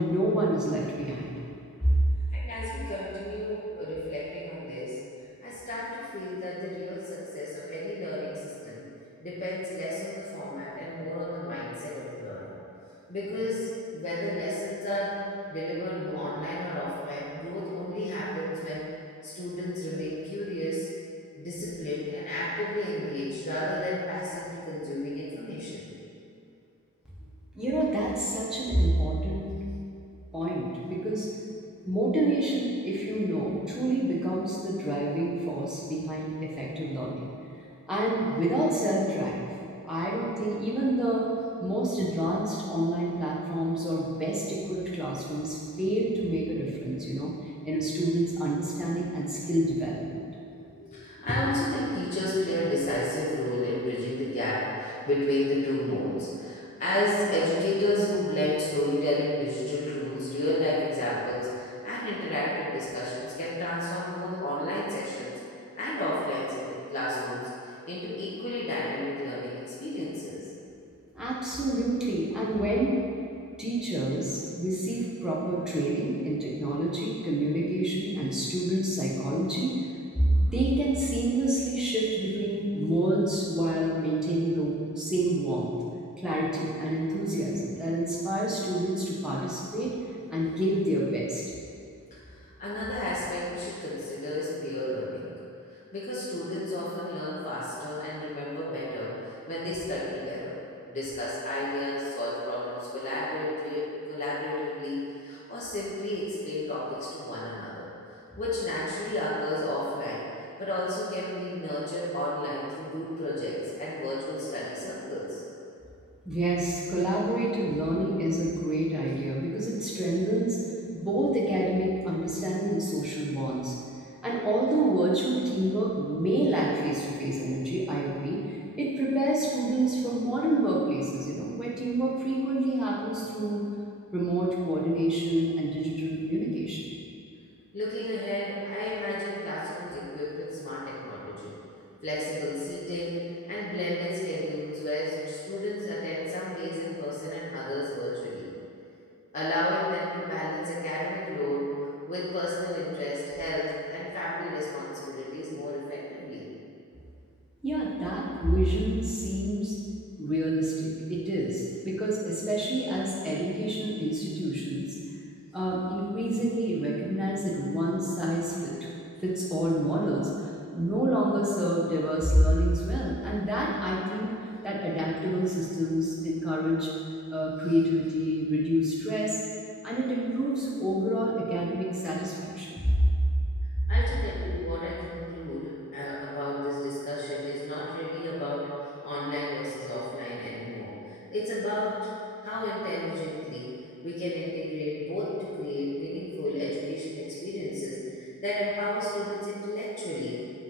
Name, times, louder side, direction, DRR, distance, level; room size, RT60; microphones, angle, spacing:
voice 1, 0.0-1.3 1.8-2.0 27.5-29.5 30.3-31.3 31.8-37.3 37.9-39.5 39.9-41.3 41.6-47.3 47.6-50.2 71.1-73.0 73.6-79.7 80.2-85.7 86.2-89.9 90.3-91.5 116.2-120.6 120.9-123.7 124.2-133.6 134.1-136.9 157.6-159.7 160.2-164.9 165.5-168.9 169.2-170.5 170.7-174.3 174.6-176.9 177.3-179.4 179.8-183.1 183.7-183.8, right 1 dB, 5° right, -7 dB, 1.4 m, -28 dB
voice 2, 2.3-5.0 5.4-8.9 9.2-12.5 13.1-15.2 15.5-18.9 19.2-20.9 21.4-25.8 50.7-65.3 65.7-66.6 66.9-70.4 92.3-95.3 95.9-100.6 100.9-107.8 108.4-110.2 110.6-115.4 137.7-141.6 142.0-148.5 149.3-156.4 183.9-192.1 192.4-193.7 194.0-200.4, left 1 dB, 35° left, -10 dB, 1.2 m, -32 dB
8.6 x 3.7 x 5.6 m, 2.6 s
head